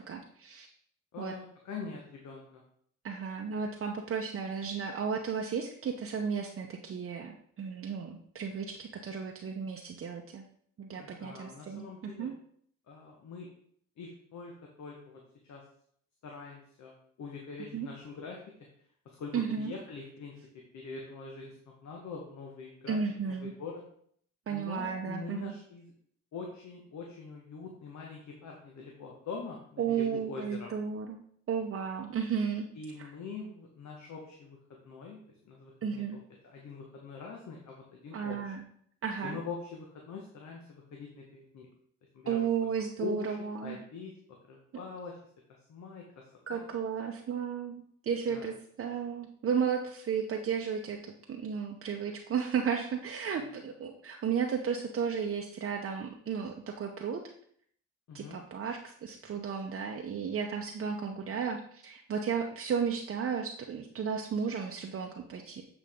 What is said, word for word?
Ка Э, Вот. пока нет ребёнка. Ага, ну вот вам попроще, наверно, с женой. А вот у вас есть какие-то совместные такие, м, ну, привычки, которые вот вы вместе делаете для поднятия Да, на настроения? самом деле, Мгм. а, мы их только-только вот сейчас стараемся увековечить в Мгм. нашем графике, поскольку Мгм. переехали и, в принципе, перевернула жизнь с ног на голову, новый график, новый Мгм. город. Но Понимаю, да. мы Мгм. нашли очень-очень уютный маленький парк недалеко от дома, на берегу О, озера. здорово! О, вау! Мгм. И мы в наш общий выходной, то есть у нас выходные, Мгм. получается, один выходной разный, а вот один А, общий. И мы ага. в общий выходной стараемся выходить на пикник. То есть мы берём с собой Ой, покушать, здорово! попить, покрывало, щас и косма, и Как красота. классно! Я себе Да. представила. Вы молодцы, поддерживаете эту, ну, привычку вашу. П у у меня тут просто тоже есть рядом, ну, такой пруд, Мгм. типа парк с с прудом, да, и я там с ребёнком гуляю. Вот я всё мечтаю, что туда с мужем и с ребёнком пойти.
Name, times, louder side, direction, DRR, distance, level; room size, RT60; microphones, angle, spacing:
voice 1, 0.1-0.7 1.2-1.3 3.0-10.4 10.8-12.3 17.7-17.9 19.3-19.7 22.9-23.5 24.5-25.5 29.8-31.2 31.5-32.7 33.0-33.1 35.8-36.2 38.1-38.6 39.0-39.4 42.3-43.8 46.5-57.2 58.1-65.6, right 6 dB, 45° right, 1 dB, 0.8 m, -34 dB
voice 2, 1.1-2.6 10.9-12.3 12.9-13.5 14.0-14.5 14.8-15.2 15.5-15.6 16.2-18.4 19.2-20.3 20.7-21.6 21.8-23.0 23.3-23.8 24.5-25.9 26.3-30.7 32.7-38.5 39.2-41.7 42.1-42.4 43.0-43.3 43.6-44.1 44.5-45.2 45.7-46.2 46.5-46.7 48.3-48.5 58.1-58.4, left 4 dB, 65° left, -1 dB, 1.4 m, -43 dB
8.4 x 4.9 x 3.7 m, 0.63 s
cardioid pair, 90°, 30 cm